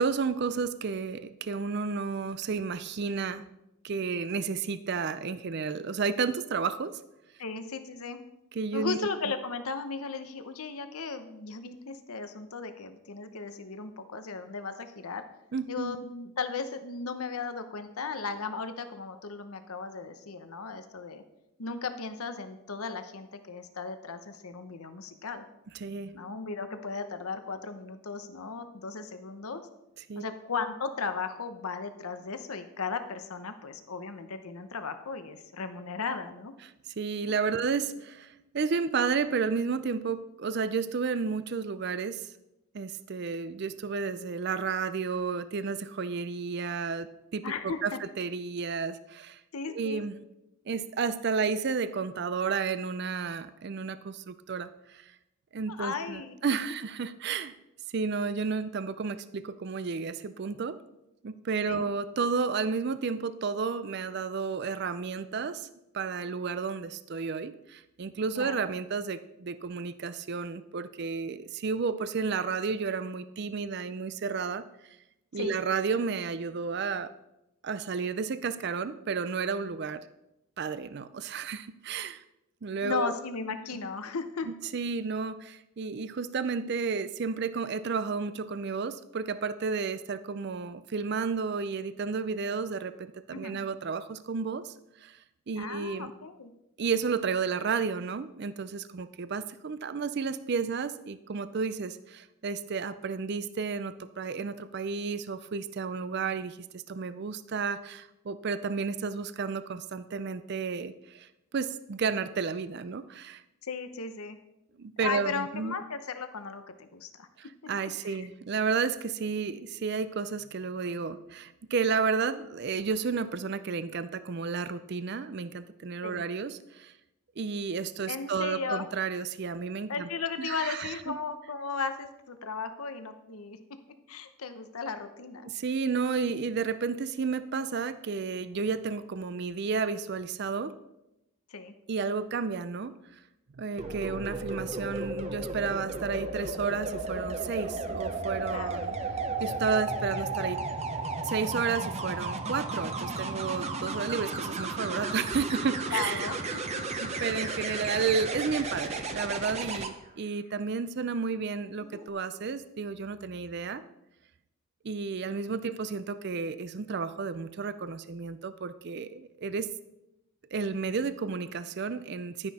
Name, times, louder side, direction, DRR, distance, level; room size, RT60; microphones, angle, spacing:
voice 1, 0.0-3.4 3.8-7.0 8.5-9.1 15.5-16.0 25.7-26.1 30.1-30.3 37.0-42.3 42.7-49.4 49.7-50.2 50.7-55.0 55.5-57.5 57.9-60.8 61.2-65.7 65.9-74.6 75.3-77.1 77.6-80.0 80.6-82.2 82.6-83.1 84.5-94.7 95.0-95.2 95.5-96.1 96.8-111.3 111.5-113.4 114.8-115.7 117.4-126.9 127.4-130.1 130.4-131.2 135.4-140.7 141.9-142.9 143.6-148.9 149.4-150.6 151.2-156.6 157.0-163.8 164.8-169.7 170.5-172.5, right 5 dB, 50° right, 13 dB, 0.4 m, -32 dB
voice 2, 7.4-8.2 8.7-15.2 15.7-21.2 21.6-25.4 26.1-29.6 30.2-36.5 47.4-47.8 49.5-50.0 55.7-56.4 61.6-61.9 68.3-68.6 75.3-75.6 82.8-84.5 93.3-93.6 95.6-96.5 113.6-114.4 115.0-117.3 118.0-118.3 126.0-126.2 128.1-128.9 129.9-133.6 134.1-135.5 141.5-141.7 148.5-148.8 155.9-156.8 165.6-165.8, left 4 dB, 85° left, 9 dB, 0.9 m, -36 dB
sound 1, 143.8-159.9 161.8-162.1, right 3 dB, 30° right, 0.9 m, -34 dB
11.5 x 9.8 x 4.2 m, 0.89 s
head